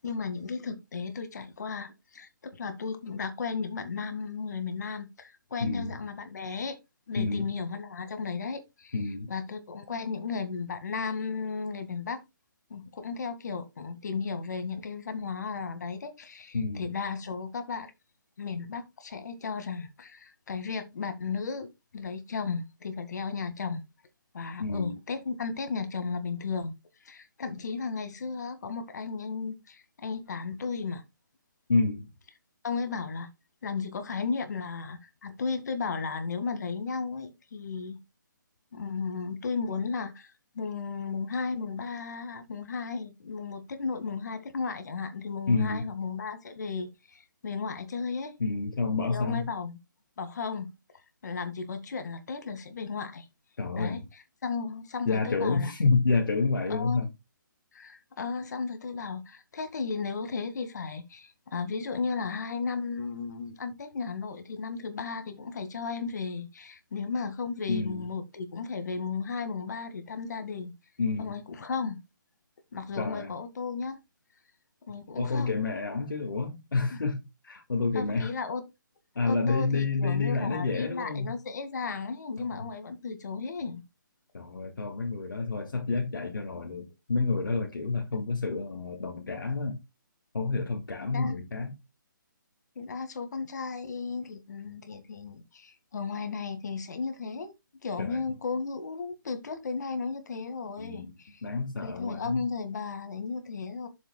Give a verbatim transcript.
Nhưng mà những cái thực tế tôi trải qua, tức là tôi cũng đã quen những bạn nam, người miền Nam, quen theo Ừm. dạng là bạn bè ấy, để tìm Ừm. hiểu văn hóa trong đấy đấy. Ừm. Và tôi cũng quen những người bạn nam, người miền Bắc, cũng theo kiểu tìm hiểu về những cái văn hóa ở đấy đấy. Thì Ừm. đa số các bạn miền Bắc sẽ cho rằng cái việc bạn nữ lấy chồng thì phải theo nhà chồng và ở Ừm. Tết ăn Tết nhà chồng là bình thường. Thậm chí là ngày xưa có một anh anh anh ấy tán tui mà. Ừm. Ông ấy bảo là làm gì có khái niệm là à, tui tôi bảo là nếu mà lấy nhau ấy thì ừm, tôi muốn là mùng mùng hai, mùng ba, mùng hai, mùng một Tết nội, mùng hai Tết ngoại chẳng hạn thì mùng hai Ừm. hoặc mùng ba sẽ về về ngoại chơi ấy. Ừm, xong ông bảo Thì ông ấy sao? bảo bảo không, làm gì có chuyện là Tết là sẽ về ngoại. Trời ơi! Đấy, xong xong rồi Gia tôi trưởng bảo là gia trưởng vậy ơ, luôn á hả? ơ, xong rồi tôi bảo thế thì nếu thế thì phải à, ví dụ như là hai năm ăn Tết nhà nội thì năm thứ ba thì cũng phải cho em về. Nếu mà không về mùng Ừm. một thì cũng phải về mùng hai, mùng ba để thăm gia đình. Ông ấy Ừm. cũng không, mặc dù ông ấy Trời! có ô tô nhá, ông ấy cũng Ô tô kệ không. mẹ ổng chứ, ủa? Ô tô kệ Không, mẹ ý là ô à, ô là tô đi thì, đi kiểu đi đi như lại nó là, đi dễ, đúng lại nó hông? dễ dàng ấy, Ờ. nhưng mà ông ấy vẫn từ chối ấy. Trời ơi, thôi mấy người đó thôi xách dép chạy cho rồi đi. Mấy người đó là, kiểu là, không có sự, ờ, đồng cảm á, hông có sự thông cảm với Đa người khác. thì đa số con trai thì, ừm, thì thì ở ngoài này thì sẽ như thế, kiểu Trời! như cố hữu từ trước tới nay nó như thế rồi. Ừm, đáng Từ sợ thời quá! ông, thời bà thì như thế rồi.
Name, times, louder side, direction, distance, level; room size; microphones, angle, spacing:
voice 1, 0.0-6.8 7.1-8.9 9.3-12.2 12.7-17.9 18.4-23.8 24.3-26.7 27.0-31.0 32.6-33.3 33.6-38.0 38.7-40.3 40.5-48.4 49.1-49.8 50.2-50.7 51.2-53.3 53.8-55.7 56.7-57.0 57.7-70.7 71.2-72.0 72.7-74.0 74.8-75.6 76.9-77.0 77.9-78.6 79.3-83.8 91.1-91.4 92.8-97.5 97.8-101.4 101.8-103.9, left 5 dB, 55° left, 1.9 m, -34 dB
voice 2, 5.6-6.0 7.2-7.5 8.9-9.3 16.5-16.9 24.6-25.0 31.7-32.1 45.5-45.9 48.4-49.5 53.6-54.0 55.1-57.1 67.7-68.0 71.0-71.3 73.0-73.3 75.1-78.3 79.2-81.3 82.4-82.6 84.3-89.8 90.3-91.7 98.0-98.2 100.8-101.1 101.4-102.4, left 3 dB, 80° left, 2.1 m, -29 dB
12.0 x 7.4 x 2.3 m
hypercardioid pair, 160°, 11 cm